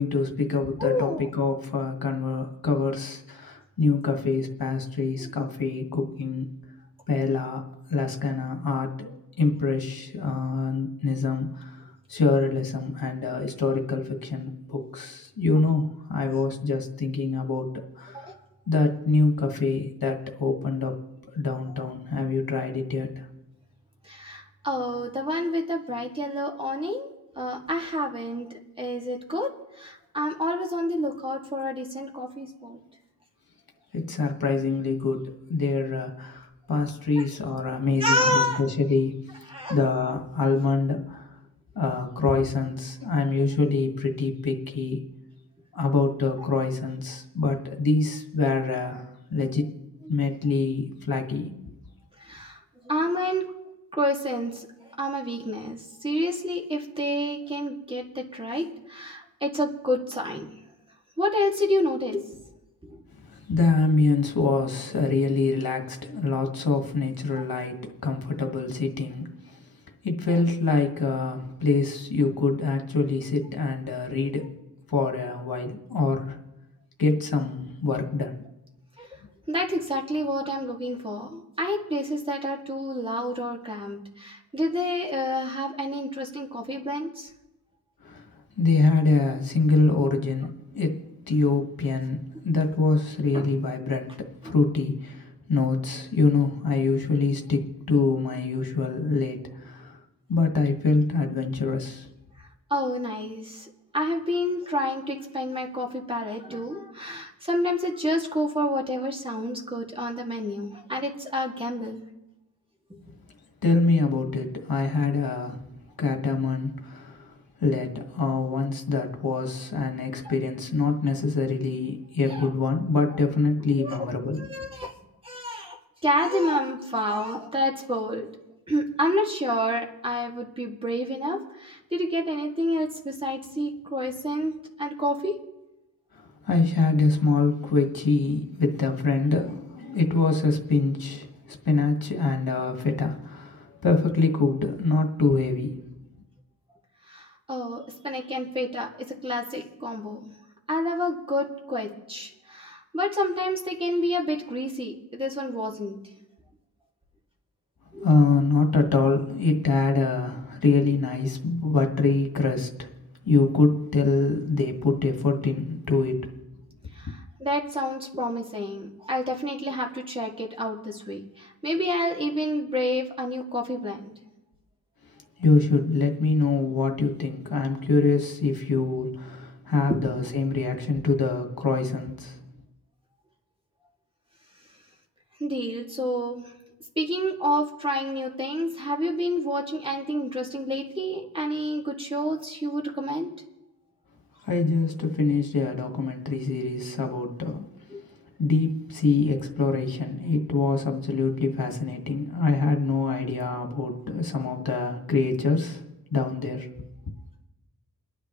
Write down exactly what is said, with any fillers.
To speak about the topic of uh, conver- covers new cafes, pastries, cafe, cooking, paella, lascana, art, impressionism, surrealism, and uh, historical fiction books. You know, I was just thinking about that new cafe that opened up downtown. Have you tried it yet? Oh, the one with the bright yellow awning? Uh, I haven't. Is it good? I'm always on the lookout for a decent coffee spot. It's surprisingly good. Their uh, pastries are amazing, especially the almond uh, croissants. I'm usually pretty picky about uh, croissants, but these were uh, legitimately flaky. Almond croissants are my weakness. Seriously, if they can get that right, it's a good sign. What else did you notice? The ambience was really relaxed, lots of natural light, comfortable seating. It felt like a place you could actually sit and uh, read for a while or get some work done. That's exactly what I'm looking for. I hate places that are too loud or cramped. Did they uh, have any interesting coffee blends? They had a single origin Ethiopian that was really vibrant, fruity notes. You know, I usually stick to my usual late, but I felt adventurous. Oh, nice. I have been trying to expand my coffee palette too. Sometimes I just go for whatever sounds good on the menu, and it's a gamble. Tell me about it. I had a cardamom latte uh, once that was an experience, not necessarily a good one, but definitely memorable. Cardamom, wow, that's bold. I'm not sure I would be brave enough. Did you get anything else besides the croissant and coffee? I had a small quechi with a friend. It was a spinach, spinach and uh, feta, perfectly cooked, not too heavy. Oh, spinach and feta is a classic combo. I love a good quetch, but sometimes they can be a bit greasy. This one wasn't. Uh, not at all. It had a really nice buttery crust. You could tell they put effort into it. That sounds promising. I'll definitely have to check it out this week. Maybe I'll even brave a new coffee blend. You should let me know what you think. I'm curious if you have the same reaction to the croissants. Deal. So, speaking of trying new things, have you been watching anything interesting lately? Any good shows you would recommend? I just finished a documentary series about uh, deep sea exploration. It was absolutely fascinating. I had no idea about some of the creatures down there.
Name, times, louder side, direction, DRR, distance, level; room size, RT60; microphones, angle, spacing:
voice 1, 0.0-6.5 7.1-7.6 7.9-9.1 9.4-11.8 12.1-17.7 18.0-18.3 18.7-21.0 21.3-23.1 33.9-35.2 35.5-39.1 39.7-41.3 41.7-45.0 45.7-49.7 50.1-51.5 63.3-69.3 70.0-74.5 74.9-76.4 77.0-78.3 88.0-88.2 88.6-92.2 92.4-100.0 100.3-102.1 113.6-115.6 116.0-117.2 117.6-124.5 136.4-145.8 158.0-162.9 163.2-166.2 175.4-182.4 194.5-197.6 198.4-205.8 206.1-206.7, left 4 dB, 70° left, 3 dB, 1.5 m, -25 dB
voice 2, 0.8-1.3 5.2-5.3 18.1-18.3 21.7-21.8 24.0-29.5 29.8-32.8 37.2-37.3 38.0-38.6 39.5-39.8 52.2-53.5 53.9-54.6 55.0-60.5 61.2-62.2 62.8-63.0 67.3-67.4 79.0-79.2 79.5-87.3 93.3-93.5 94.4-94.5 102.7-112.0 120.2-120.3 122.3-122.5 123.8-124.1 124.4-124.9 125.2-128.3 128.7-134.5 134.8-135.4 147.1-148.9 149.2-150.3 150.7-156.0 157.9-158.1 167.0-174.1 179.9-180.0 185.4-186.5 187.0-193.3 197.9-198.0, left 1 dB, 15° right, 1 dB, 2.1 m, -29 dB
29.5 x 10.0 x 3.0 m, 0.97 s
wide cardioid pair, 80°, 37 cm